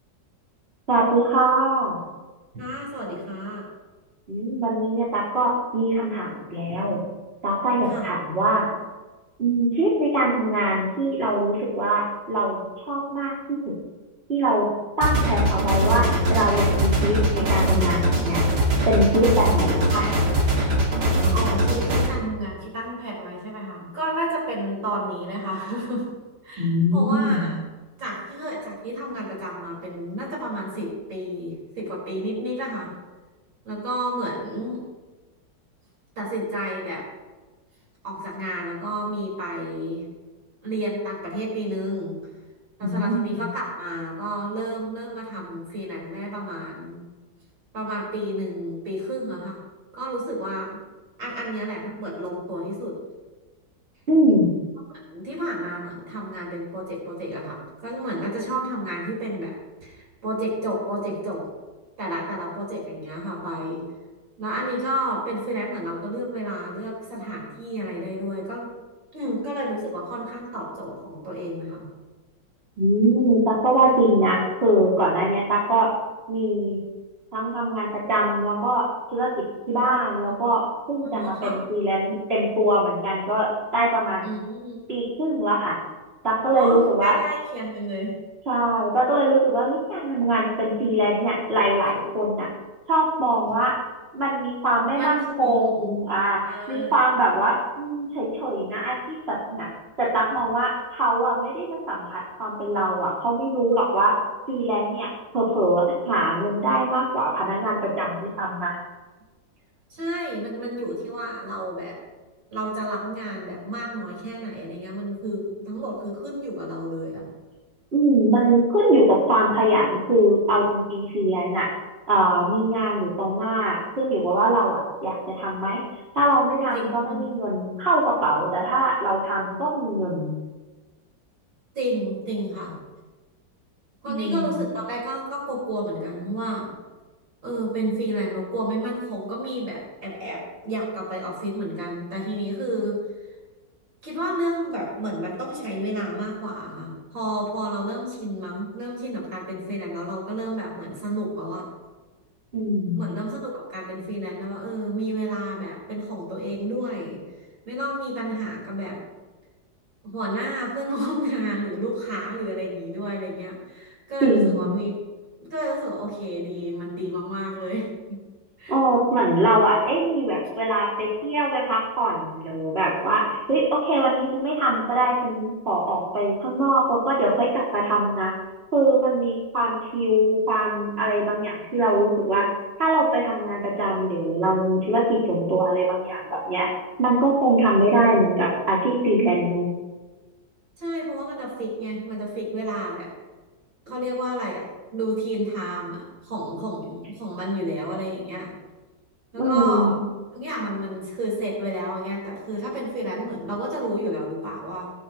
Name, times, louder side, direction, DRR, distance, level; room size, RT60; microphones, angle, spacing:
voice 1, 0.9-2.0 4.3-7.0 7.4-8.7 9.4-13.3 14.3-14.7 15.0-18.4 18.9-20.1 26.6-27.5 42.8-43.5 54.1-54.5 72.8-75.9 76.3-76.8 77.3-79.3 79.7-80.6 80.9-84.3 84.9-85.8 86.2-87.2 88.5-92.5 92.9-93.7 94.1-96.4 96.7-99.7 100.0-104.1 104.5-105.1 105.3-108.8 117.9-121.7 122.1-125.8 126.1-130.3 134.1-134.7 152.5-153.1 164.2-164.7 168.7-178.3 178.7-182.5 182.8-186.7 187.0-189.7 199.4-200.0, right 1 dB, 30° right, -8 dB, 4.1 m, -22 dB
voice 2, 2.5-3.7 7.8-8.1 21.3-26.1 26.4-27.6 28.0-32.9 33.6-34.8 36.2-37.1 38.0-40.1 40.6-42.1 42.8-47.0 47.7-49.6 49.9-50.8 51.2-53.0 54.9-59.6 59.8-61.5 62.0-63.8 64.4-68.7 69.1-71.9 80.3-80.4 81.1-81.6 84.2-84.8 86.5-88.2 94.9-95.9 96.4-96.9 109.9-112.0 112.5-117.3 126.7-127.3 131.8-132.8 134.0-136.7 137.4-143.0 144.0-151.7 152.9-157.2 157.7-159.0 160.0-164.9 165.4-168.2 168.6-168.8 190.8-193.1 193.9-198.5 199.3-200.0 200.4-204.9, right 1 dB, 85° right, -4 dB, 5.3 m, -30 dB
sound 1, 15.0-22.1, equal, 60° right, 2.8 m, -21 dB
21.0 x 11.0 x 3.0 m, 1.2 s
omnidirectional pair, 2.0 m